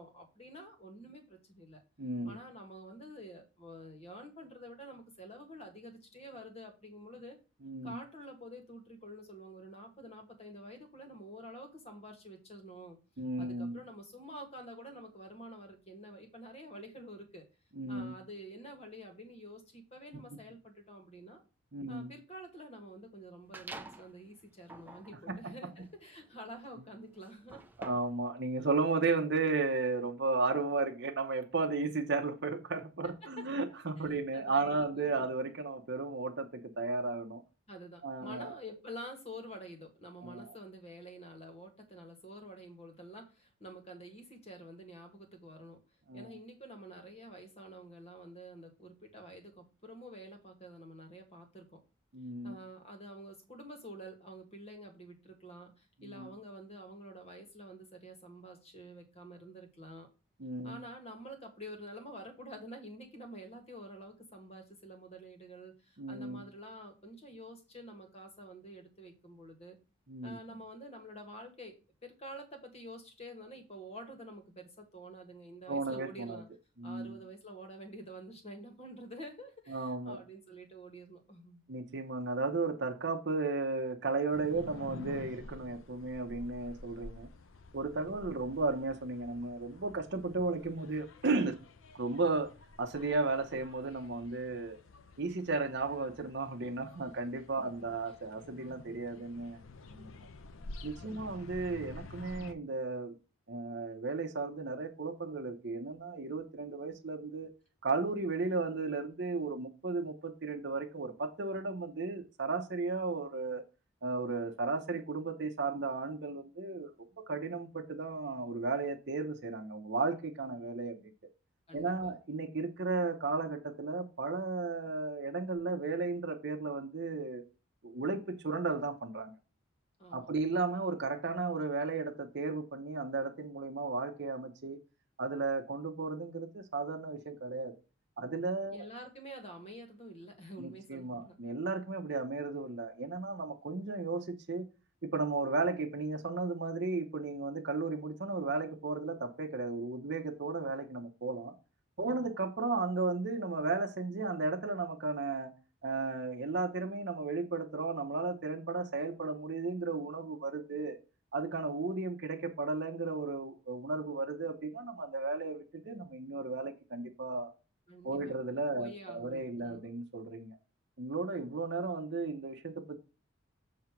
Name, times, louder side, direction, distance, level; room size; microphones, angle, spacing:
voice 1, 0.0-1.8 2.2-7.4 7.8-13.0 13.4-17.4 17.9-21.4 21.9-27.6 33.2-33.4 34.0-35.1 37.7-45.8 46.1-51.8 52.4-60.1 60.6-69.8 70.2-76.5 76.8-81.6 97.6-97.7 101.0-101.2 121.7-122.2 130.0-130.3 138.7-141.4 152.1-152.3 167.9-168.3 168.7-169.9, equal, 30° left, 1.6 m, -49 dB
voice 2, 2.0-2.4 7.6-8.0 13.2-13.8 17.7-18.2 21.7-22.1 25.3-25.5 27.8-37.4 38.0-38.6 40.2-40.5 46.1-46.3 52.1-52.6 56.0-56.3 60.4-60.8 66.0-66.4 70.1-70.4 75.7-76.4 76.8-77.2 79.7-80.2 81.7-87.3 87.7-91.6 91.9-92.5 92.8-94.8 95.2-99.6 99.9-100.2 100.8-103.2 103.5-107.5 107.8-113.6 114.0-121.1 121.7-127.4 127.8-129.3 130.1-134.8 135.2-137.7 138.2-138.9 140.6-144.7 145.0-151.5 152.0-155.5 155.8-161.0 161.3-167.5 168.0-170.6 171.0-173.0, right 3 dB, 55° right, 0.9 m, -34 dB
sound 1, 23.5-24.1 24.6-28.2, right 2 dB, 10° right, 0.4 m, -49 dB
sound 2, 84.3-102.5, left 2 dB, 75° left, 0.6 m, -50 dB
7.4 x 2.9 x 5.9 m
head